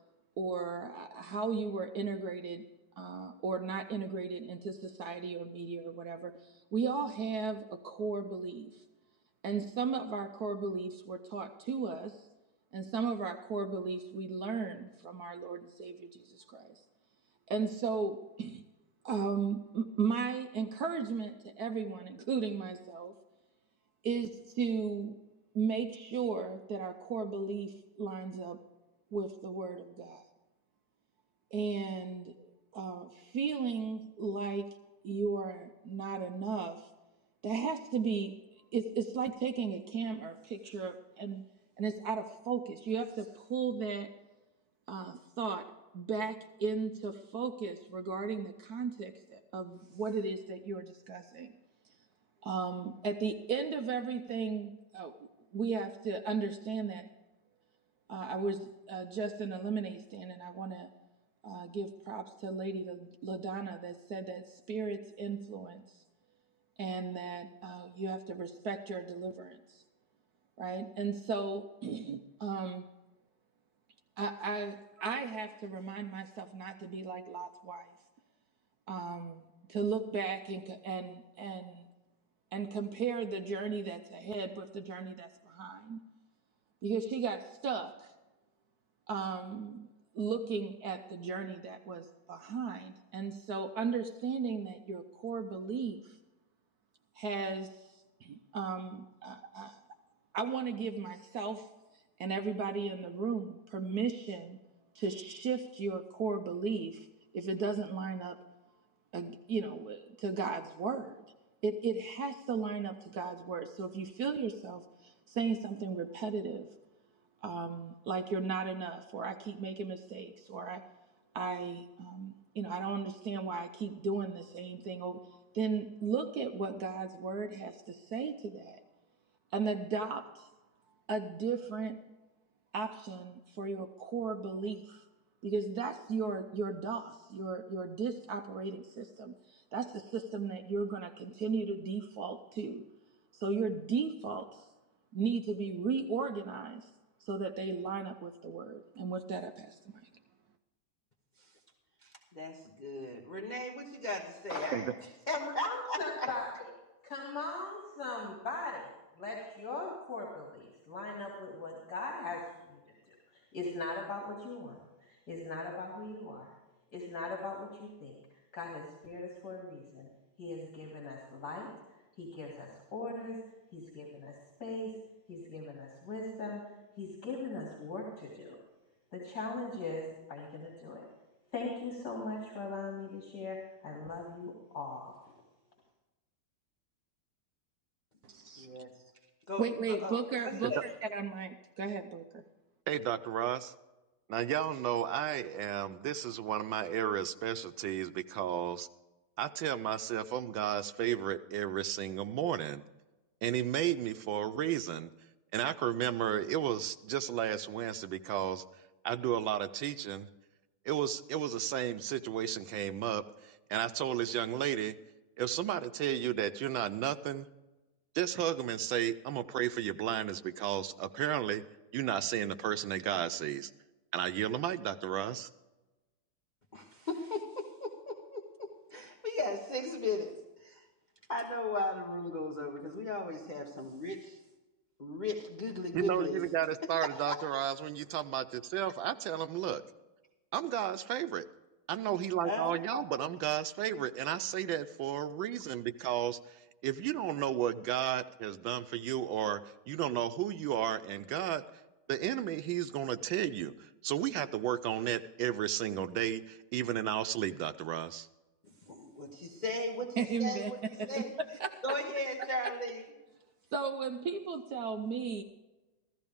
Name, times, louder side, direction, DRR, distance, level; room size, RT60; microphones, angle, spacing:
voice 1, 0.4-2.6 3.0-8.8 9.4-12.3 12.7-16.8 17.5-18.6 19.0-23.1 24.0-25.2 25.5-28.6 29.1-30.2 31.5-34.7 35.0-36.9 37.4-38.4 38.7-41.4 41.8-44.2 44.9-51.5 52.4-57.1 58.1-60.9 61.4-66.0 66.8-69.8 70.6-72.9 74.2-77.9 78.9-81.9 82.5-86.0 86.8-88.1 89.1-89.9 90.1-96.2 97.2-99.8 100.3-101.7 102.2-104.6 104.9-107.1 107.3-108.4 109.1-111.2 111.6-116.7 117.4-120.8 121.3-128.8 129.5-130.5 131.1-132.0 132.7-135.1 135.4-142.9 143.3-144.7 145.1-146.9 147.2-149.8 188.2-188.7 189.6-192.4 260.2-261.3 261.6-262.0 262.6-262.7 263.7-265.4, right 5 dB, 65° right, 7 dB, 1.0 m, -36 dB
voice 2, 152.0-154.7 155.3-156.3 188.6-188.9 189.5-189.6 189.9-190.8 226.7-230.3 230.6-230.8 231.3-234.4 235.0-236.4 237.3-237.4 242.4-243.0 258.8-260.8 261.1-261.3 261.8-263.0, left 2 dB, 35° left, 1 dB, 0.8 m, -37 dB
voice 3, 154.5-154.8 155.3-156.5 157.0-158.9 159.2-162.4 162.7-162.8 163.3-166.5 166.9-168.2 168.5-170.1 170.4-171.7 172.2-173.4 173.7-175.0 175.3-178.6 179.1-181.0 181.5-185.2, left 3 dB, 60° left, -2 dB, 2.8 m, -40 dB
voice 4, 192.9-193.7 194.3-198.9 199.4-202.8 203.4-205.1 205.5-208.6 209.0-210.3 210.9-214.9 215.4-217.5 218.1-221.6 221.9-223.7 224.1-225.5 235.9-239.8 240.5-241.5 241.9-249.6 249.9-251.6 252.1-258.3, right 11 dB, 90° right, 13 dB, 1.4 m, -33 dB
15.5 x 13.5 x 3.5 m, 1.1 s
omnidirectional pair, 2.0 m